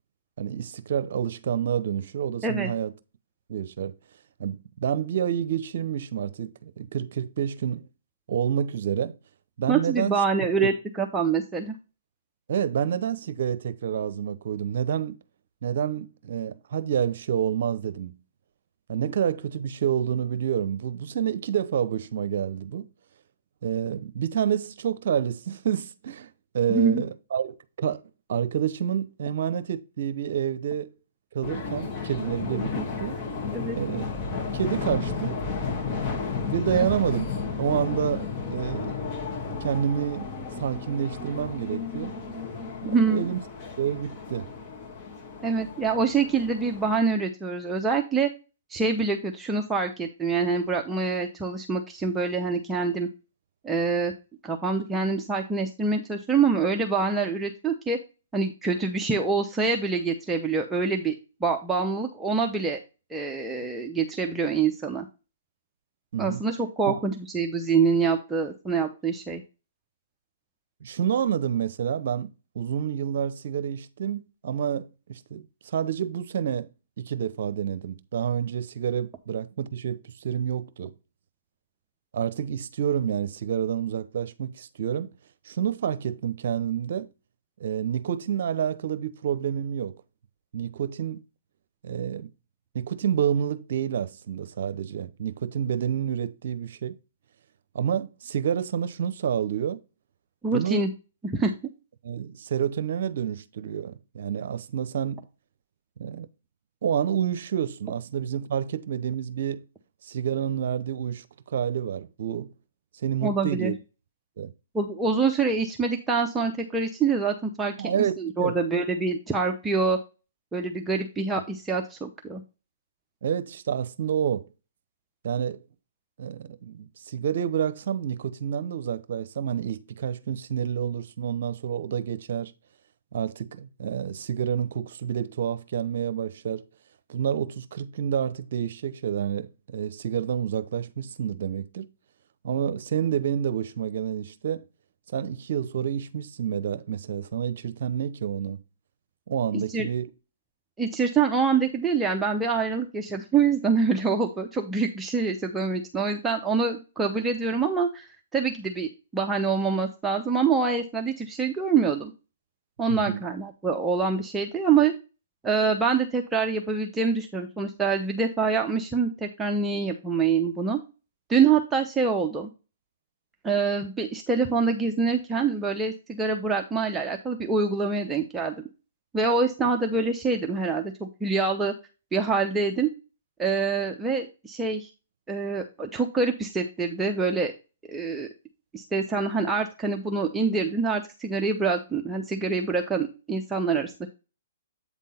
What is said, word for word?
Hani istikrar alışkanlığa dönüşür. O da senin Evet. hayatını yaşar. Yani ben bir ayı geçirmişim artık kırk kırk beş gün olmak üzere. Ben Nasıl bir neden bahane üretti kafam mesela? Evet, ben neden sigarayı tekrar ağzıma koydum? Neden neden e, hadi ya bir şey olmaz dedim. Ya ne kadar kötü bir şey olduğunu biliyorum. Bu, bu sene iki defa başıma geldi bu. E, bir tanesi çok talihsiz. E, arka- arkadaşımın emanet ettiği bir evde kalırken kedileriyle birlikte Evet. e, kedi kaçtı ve dayanamadım. O anda e, kendimi sakinleştirmem gerekiyor. Hı. Elim sigaraya gitti. Evet ya, o şekilde bir bahane üretiyoruz. Özellikle şey bile kötü, şunu fark ettim yani, hani bırakmaya çalışmak için böyle hani kendim e, kafamda kendimi sakinleştirmeye çalışıyorum ama öyle bahaneler üretiyor ki hani kötü bir şey olsaya bile getirebiliyor. Öyle bir ba- bağımlılık ona bile e, getirebiliyor insana. Hı hı. Aslında çok korkunç bir şey bu zihnin yaptığı, sana yaptığı şey. Şunu anladım mesela, ben uzun yıllar sigara içtim ama işte sadece bu sene iki defa denedim. Daha önce sigara bırakma teşebbüslerim yoktu. Artık istiyorum, yani sigaradan uzaklaşmak istiyorum. Şunu fark ettim kendimde. E, nikotinle alakalı bir problemim yok. Nikotin e, nikotin bağımlılık değil aslında sadece. Nikotin bedenin ürettiği bir şey. Ama sigara sana şunu sağlıyor. Bunu Rutin. e, serotonine dönüştürüyor. Yani aslında sen e, o an uyuşuyorsun. Aslında bizim fark etmediğimiz bir sigaranın verdiği uyuşukluk hali var. Bu seni mutlu ediyor. Olabilir. U- Uzun süre içmedikten sonra tekrar içince zaten fark Ha, evet, etmişsindir, evet. orada böyle bir çarpıyor, böyle bir garip bir ha- hissiyatı sokuyor. Evet, işte aslında o. Yani e, sigarayı bıraksam, nikotinden de uzaklaşsam, hani ilk birkaç gün sinirli olursun, ondan sonra o da geçer. Artık e, sigaranın kokusu bile bir tuhaf gelmeye başlar. Bunlar otuz kırk günde artık değişecek şeyler. Yani e, sigaradan uzaklaşmışsındır demektir. Ama senin de benim de başıma gelen, işte sen iki yıl sonra içmişsin meda- mesela, sana içirten ne ki onu? O andaki İçir, bir içirten o andaki değil yani, ben bir ayrılık yaşadım o yüzden öyle oldu. Çok büyük bir şey yaşadığım için. O yüzden onu kabul ediyorum ama tabii ki de bir bahane olmaması lazım, ama o esnada hiçbir şey görmüyordum. Ondan kaynaklı olan bir şeydi ama e, ben de tekrar yapabileceğimi düşünüyorum. Sonuçta bir defa yapmışım, tekrar niye yapamayayım bunu? Dün hatta şey oldu. E, bir işte telefonda gezinirken böyle sigara bırakmayla alakalı bir uygulamaya denk geldim. Ve o esnada böyle şeydim herhalde, çok hülyalı bir haldeydim. E, ve şey e, çok garip hissettirdi böyle, e, işte sen hani artık hani bunu indirdin, artık sigarayı bıraktın. Hani sigarayı bırakan insanlar arasında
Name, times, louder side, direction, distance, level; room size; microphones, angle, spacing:
voice 1, 0.4-2.9 3.5-3.9 4.4-7.9 8.3-9.2 9.6-10.2 10.6-10.7 12.5-15.2 15.6-18.2 18.9-22.9 23.6-26.3 26.5-28.0 28.3-30.9 31.3-33.2 33.8-34.1 34.5-35.4 36.4-37.3 37.6-38.9 39.5-40.3 40.6-42.2 42.8-43.4 43.8-44.5 66.1-66.4 66.9-67.0 70.8-76.7 77.0-80.9 82.1-85.1 85.5-87.1 87.6-90.0 90.5-91.2 91.8-92.3 92.7-97.0 97.7-99.8 100.5-100.8 102.0-105.3 106.0-106.3 106.8-109.6 110.0-112.5 113.0-113.7 114.4-114.5 117.8-118.5 123.2-124.5 125.2-125.6 126.2-132.5 133.1-136.6 137.1-141.9 142.4-144.6 145.1-148.6 149.3-150.1 162.9-163.2, right 9 dB, 60° right, 0.7 m, -28 dB
voice 2, 9.7-11.8 26.7-27.0 33.5-33.8 36.7-36.8 42.9-43.3 45.4-48.3 48.7-53.1 53.6-54.1 54.4-58.0 58.3-61.1 61.4-62.8 63.1-65.0 66.2-69.4 100.4-100.9 101.3-101.5 113.2-113.7 114.7-120.0 120.5-122.4 149.7-149.9 150.8-162.1 162.8-164.9 165.4-170.8 171.3-172.5 173.4-178.6 179.1-181.7 182.1-182.9 183.4-184.9 185.3-187.5 187.9-188.3 188.7-194.1, right 4 dB, 10° right, 0.7 m, -25 dB
sound 1, 31.4-47.0, left 4 dB, 30° left, 1.6 m, -33 dB
8.3 x 3.6 x 4.3 m
hypercardioid pair, 135°, 0 cm